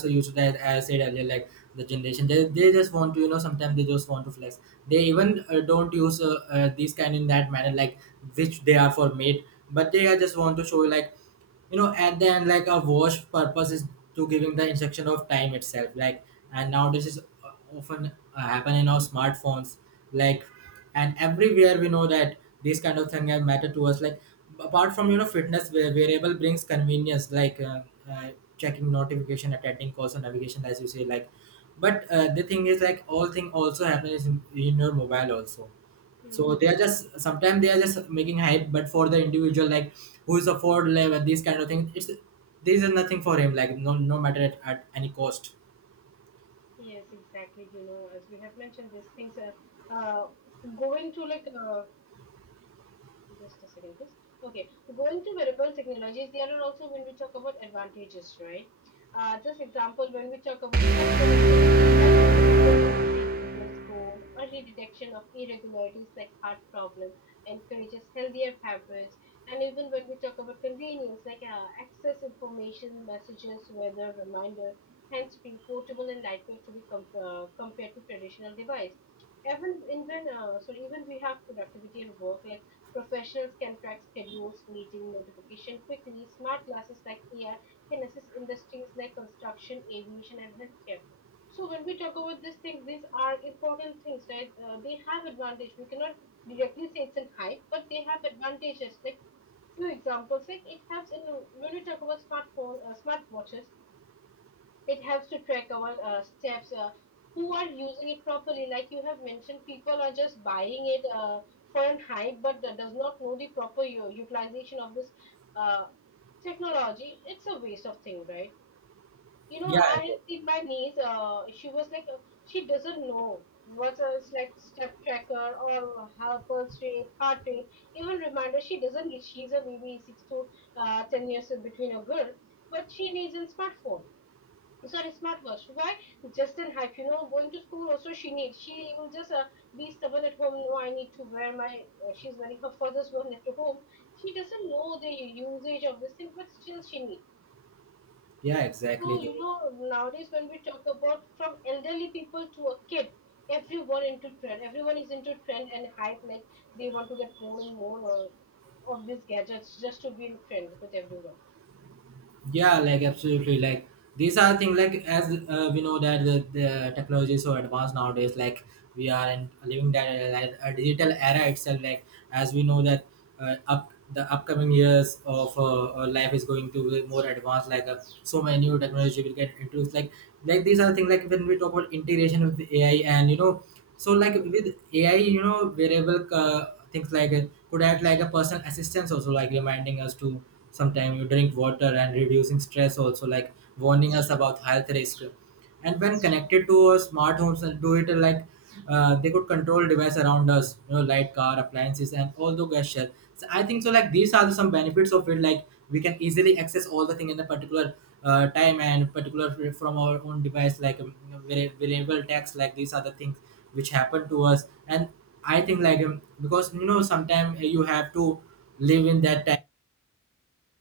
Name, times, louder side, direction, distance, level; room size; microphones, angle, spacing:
voice 1, 0.0-1.5 1.8-4.6 4.9-7.9 8.4-9.4 9.7-11.1 11.7-13.9 14.2-16.2 16.5-19.7 20.1-20.5 20.9-22.3 22.6-24.2 24.6-31.3 31.8-35.7 36.3-42.2 42.6-45.4 84.3-84.4 119.7-120.2 148.4-149.4 162.4-163.9 164.2-168.6 169.0-172.0 172.3-173.0 173.4-180.1 180.4-183.6 184.0-190.4 190.8-193.5 193.8-195.3 195.8-198.4 198.7-203.1 203.4-207.9 208.2-213.4 213.7-215.1 215.4-218.4 218.8-219.6, right 6 dB, 70° right, 0.4 m, -24 dB
voice 2, 36.2-36.6 46.8-49.5 49.9-50.3 50.6-51.9 53.3-53.5 53.8-53.9 54.4-58.7 59.1-61.6 62.0-67.1 67.5-69.1 69.5-74.7 75.1-78.9 79.4-82.6 82.9-85.2 85.5-87.6 87.9-91.0 91.5-96.1 96.5-99.1 99.8-103.6 104.9-106.9 107.4-111.4 111.7-115.9 116.4-118.5 119.5-122.2 122.5-123.4 123.7-127.6 127.9-130.0 130.3-130.5 130.7-132.3 132.7-134.1 134.8-143.8 144.2-147.2 149.0-153.1 153.5-156.4 156.7-158.3 158.8-161.3 184.2-184.4 193.8-194.1, left 1 dB, 40° left, 3.0 m, -34 dB
sound 1, 60.7-63.7, right 2 dB, 45° right, 0.8 m, -19 dB
6.3 x 3.1 x 5.0 m
head